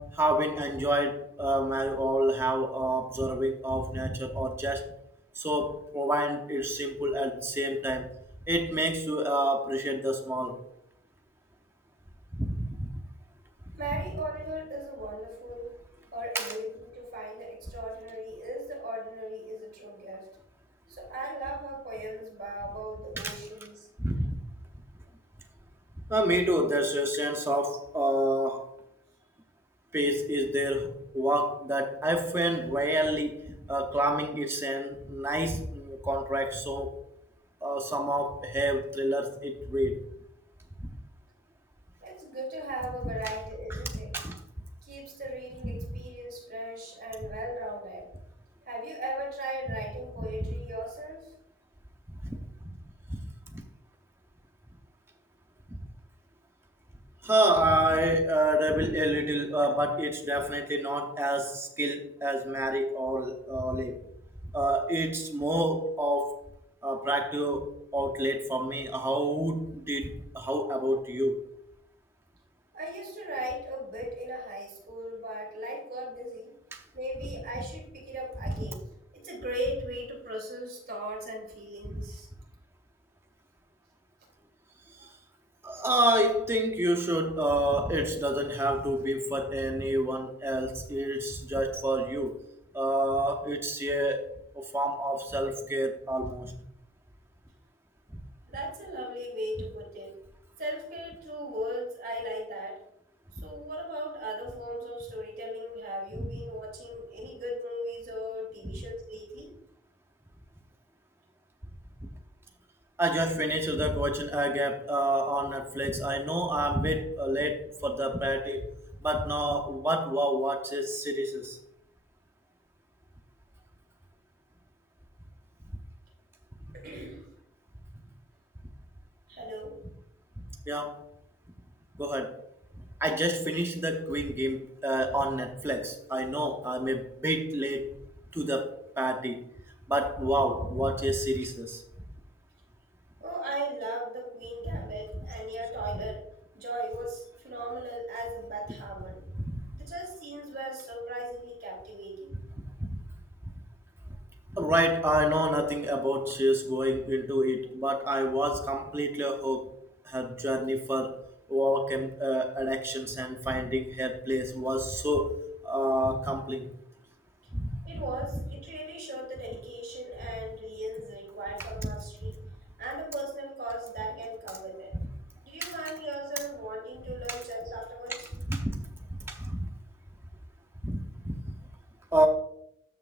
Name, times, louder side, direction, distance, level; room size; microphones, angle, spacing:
voice 1, 0.0-4.9 5.3-8.1 8.5-10.6 12.3-12.9 16.3-16.5 23.1-23.4 24.0-24.4 26.1-28.7 29.9-37.0 37.6-40.0 40.8-41.0 43.7-44.4 45.6-45.7 50.2-50.3 52.2-52.4 52.6-52.7 53.1-53.2 53.5-53.6 55.7-55.8 57.2-64.0 64.5-66.4 66.8-71.4 76.7-76.8 78.5-78.6 81.8-82.0 85.6-92.3 92.7-96.6 98.1-98.2 108.7-108.8 113.0-118.7 119.0-121.6 130.4-131.0 132.0-132.4 133.0-138.0 138.3-139.4 139.9-141.8 144.7-144.8 149.3-149.6 152.8-153.0 154.1-154.2 154.5-159.7 160.0-161.2 161.5-166.7 167.5-167.8 171.8-171.9 172.2-172.3 175.6-175.7 177.3-177.4 178.3-178.8 179.1-179.7 180.8-181.0 181.2-181.4 182.1-182.3, right 1 dB, 10° right, 0.8 m, -29 dB
voice 2, 13.7-15.7 16.1-20.3 20.9-23.9 42.0-44.1 44.8-48.1 48.6-51.3 72.7-76.5 76.9-78.8 79.1-82.3 85.0-85.1 98.5-100.1 100.6-102.8 103.3-109.5 126.7-127.2 129.3-129.8 143.2-146.2 146.5-149.2 149.7-152.4 167.8-172.3 172.8-174.9 175.4-178.3, right 1 dB, 50° right, 3.2 m, -37 dB
13.0 x 5.7 x 2.5 m
head